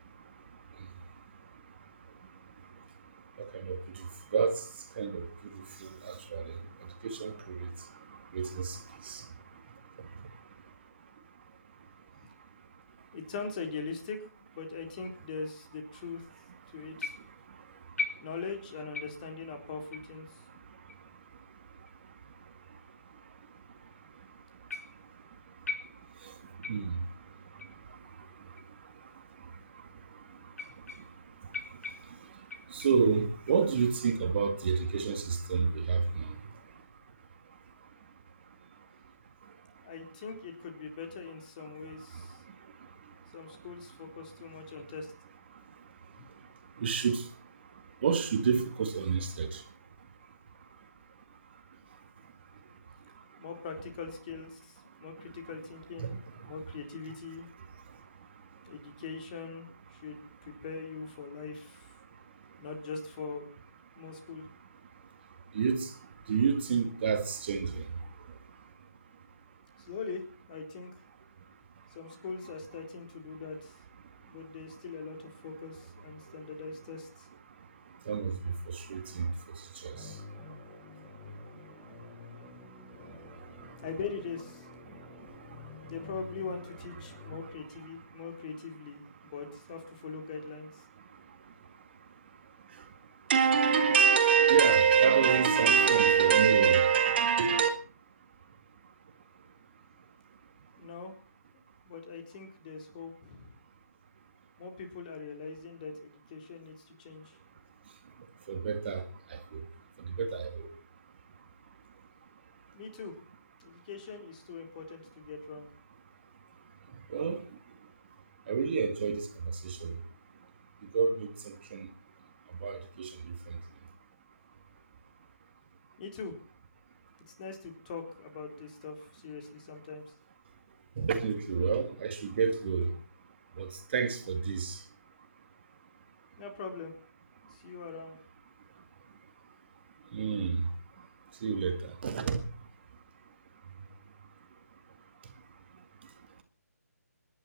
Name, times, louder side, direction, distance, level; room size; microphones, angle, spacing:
voice 1, 5.8-6.5 7.0-7.7 8.3-8.8 9.0-9.2 26.7-26.9 32.7-36.2 46.8-47.2 48.0-49.6 56.0-56.1 65.5-65.9 66.3-67.8 78.1-78.3 78.9-79.3 79.8-79.9 93.3-97.7 108.5-109.0 109.5-109.6 110.2-110.7 117.1-117.4 118.5-119.2 119.6-119.9 120.9-121.3 121.7-121.9 122.6-123.1 131.0-132.9 133.6-133.7 133.9-134.8 140.1-140.6 141.4-141.8 142.0-142.4, right 6 dB, 40° right, 1.9 m, -27 dB
voice 2, 13.1-14.3 14.5-16.3 16.7-17.1 18.2-20.4 39.8-42.4 43.3-45.1 46.2-46.3 53.4-57.5 58.7-62.0 62.6-63.5 64.0-64.5 69.8-71.0 71.9-73.8 74.2-77.3 83.8-84.7 85.9-90.9 100.8-101.2 101.9-103.6 104.6-107.4 112.7-113.2 113.6-115.7 126.0-126.4 127.3-130.0 136.4-136.9 137.5-138.2, left 4 dB, 30° left, 3.9 m, -42 dB
sound 1, 17.0-17.5 18.0-18.6 18.9-19.3 19.9-20.1 20.9-21.0 21.9-22.0 22.8-22.9 24.7-25.1 25.7-26.3 26.6-27.0 27.6-27.8 28.6-28.7 29.5-29.6 30.5-31.2 31.5-33.1 33.5-33.9 34.4-34.8, left 4 dB, 65° left, 2.7 m, -40 dB
sound 2, 79.9-87.4, left 3 dB, 15° left, 2.8 m, -49 dB
26.5 x 11.5 x 4.4 m
figure-of-eight pair, 145°, 9 cm